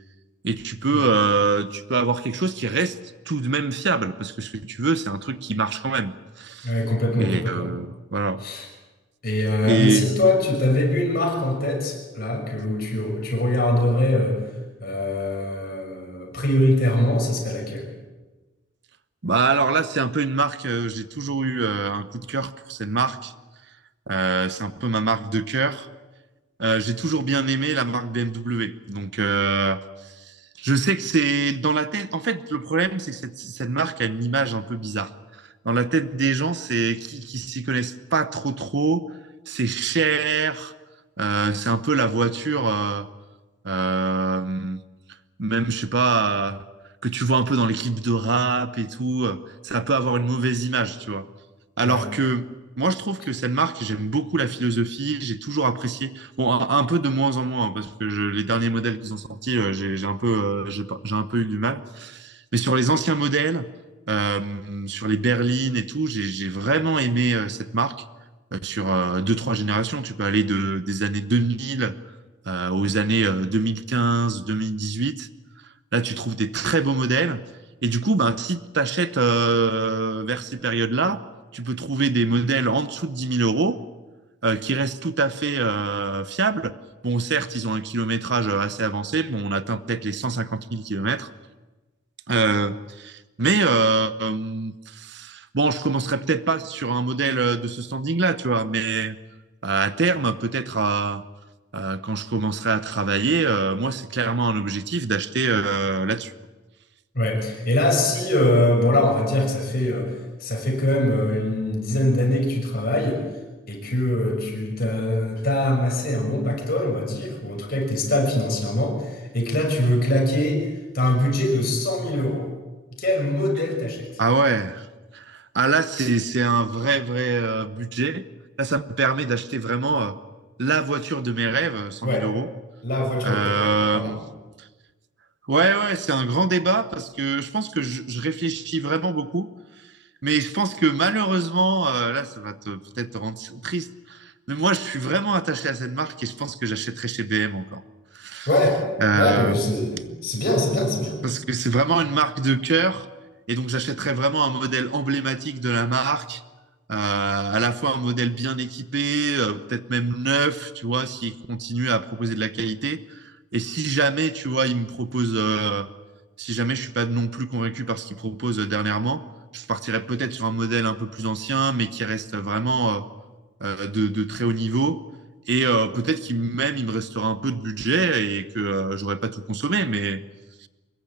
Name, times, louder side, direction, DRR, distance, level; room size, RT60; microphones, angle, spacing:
voice 1, 0.4-3.0 3.3-6.7 7.2-8.4 9.6-10.1 19.2-23.3 24.1-25.9 26.6-29.8 30.6-35.1 35.6-39.0 39.5-40.7 41.2-43.1 43.6-44.8 45.4-46.6 47.0-51.3 51.8-52.4 52.8-63.7 64.1-67.9 68.5-71.9 72.5-75.3 75.9-77.4 77.8-81.2 81.5-83.8 84.4-86.7 87.0-91.3 92.3-99.2 99.6-101.2 101.7-106.3 124.2-124.9 125.1-128.2 128.6-130.1 130.6-132.5 133.2-134.2 134.6-134.7 135.5-139.5 140.2-147.8 148.1-148.5 149.0-149.6 151.2-153.1 153.5-156.4 156.9-163.2 163.5-165.9 166.4-169.2 169.5-173.1 173.6-175.0 175.5-180.2, right 4 dB, 60° right, 14 dB, 0.9 m, -24 dB
voice 2, 6.6-7.7 8.4-8.7 9.2-14.4 14.8-17.9 51.8-52.1 107.1-113.2 113.7-120.7 120.9-122.5 123.0-124.1 132.0-132.3 132.8-134.2 148.5-148.8 149.1-151.2, left 1 dB, 50° left, 2 dB, 6.2 m, -23 dB
24.5 x 21.5 x 8.6 m, 1.2 s
head